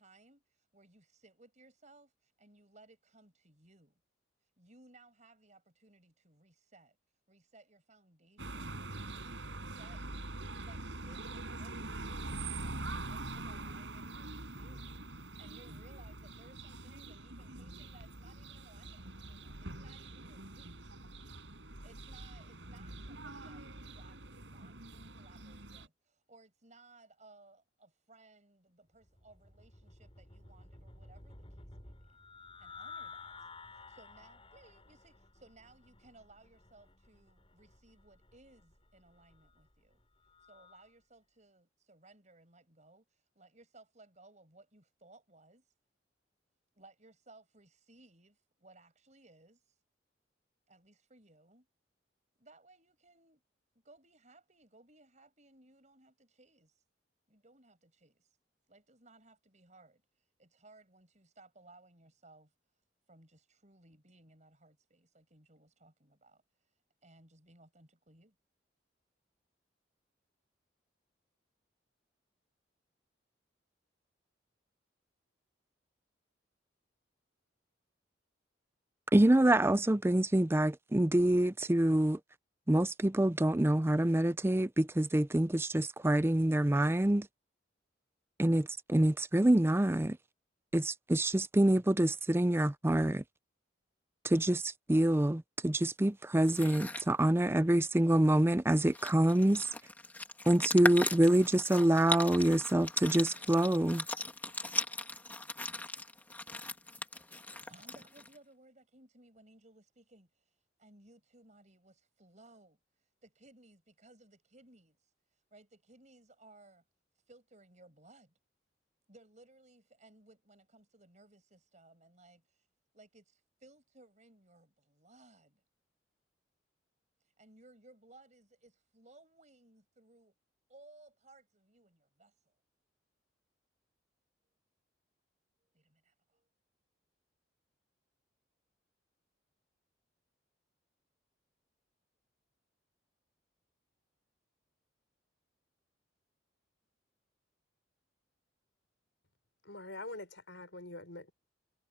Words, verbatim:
time where you sit with yourself and you let it come to you. You now have the opportunity to reset, reset your foundation, reset, like, and you realize that there's some things that you've been facing that's not even in alignment. It's not even your truth. It's not, it's not somebody that you actually want to collaborate with. Or it's not a, a friend, the person, a relationship that you wanted, or whatever the case may be. And honor that. So now, you see, so now you can allow yourself to receive what is in alignment with you. So allow yourself to surrender and let go. Let yourself let go of what you thought was. Let yourself receive what actually is, at least for you. That way you can go be happy. Go be happy, and you don't have to chase. You don't have to chase. Life does not have to be hard. It's hard once you stop allowing yourself from just truly being in that heart space, like Angel was talking about, and just being authentically you. You know, that also brings me back, Dee, to most people don't know how to meditate because they think it's just quieting their mind. And it's and it's really not. It's it's just being able to sit in your heart, to just feel, to just be present, to honor every single moment as it comes, and to really just allow yourself to just flow. What was the other word that came to me when Angel was speaking? And you too, Madi, was flow. The kidneys, because of the kidneys, right? The kidneys are filtering your blood. They're literally, and with, when it comes to the nervous system, and like, like it's filtering your blood. And your your blood is, is flowing through all parts of you in your vessel. Wait a minute, have a go. Mari, I wanted to add when you had mentioned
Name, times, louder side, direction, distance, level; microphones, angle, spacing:
voice 1, 0.0-4.0 4.4-7.0 7.3-10.0 10.4-20.9 21.8-32.1 32.6-40.0 40.4-45.7 46.7-49.8 50.7-51.7 52.4-53.4 53.8-56.8 57.3-58.4 58.7-62.5 63.1-68.4 107.7-116.8 117.1-118.3 119.1-122.7 122.9-125.6 127.2-130.3 130.7-132.6 135.7-136.5, right 2 dB, 40° right, 7.0 m, -61 dB
sound 1, 8.4-25.9, right 2 dB, 75° right, 5.2 m, -44 dB
sound 2, 29.0-40.9, left 4 dB, 30° left, 7.4 m, -54 dB
voice 2, 79.1-82.2 82.7-87.3 88.4-90.2 90.7-93.2 94.2-99.7 100.5-104.0, right 1 dB, 15° right, 0.5 m, -26 dB
sound 3, 96.4-97.1 98.5-98.6 98.8-108.4, left 2 dB, 10° left, 2.1 m, -38 dB
voice 3, 149.6-151.3, left 2 dB, 75° left, 5.6 m, -44 dB
head